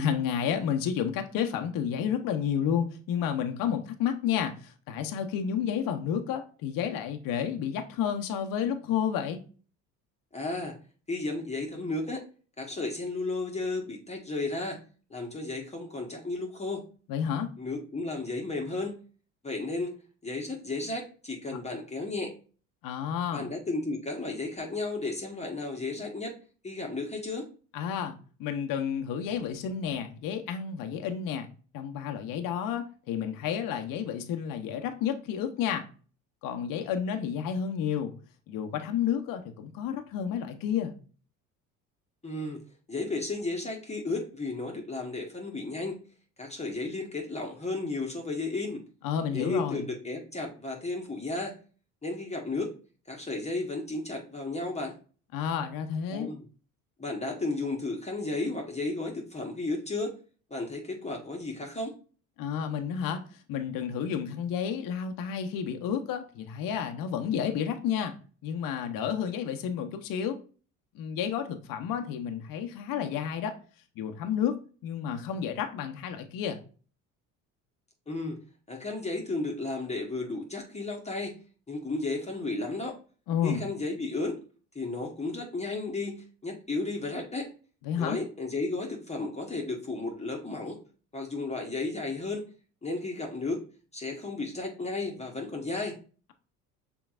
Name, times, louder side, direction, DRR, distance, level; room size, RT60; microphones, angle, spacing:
voice 1, 0.0-9.4 17.1-17.5 22.8-23.5 27.7-31.5 31.7-35.8 36.4-38.1 38.5-40.9 49.0-49.9 55.3-56.3 62.4-63.2 63.5-68.1 68.4-70.4 70.9-73.5 74.0-76.6 83.3-83.6 87.8-88.2, left 8 dB, 55° left, 6 dB, 0.8 m, -31 dB
voice 2, 10.3-10.8 11.1-12.2 12.6-14.8 15.1-16.8 17.6-19.0 19.4-22.3 23.3-26.3 26.6-27.4 42.2-42.6 42.9-46.0 46.4-48.8 49.3-51.6 52.0-52.7 53.1-54.9 56.1-56.4 57.0-60.1 60.5-61.9 78.1-78.4 78.7-81.3 81.7-82.9 83.4-84.4 84.7-87.5 88.0-90.8 91.1-92.4 92.8-93.7 93.9-96.0, left 2 dB, 15° left, 0 dB, 1.3 m, -33 dB
5.8 x 3.9 x 2.4 m, 0.38 s
hypercardioid pair, 65°, 40 cm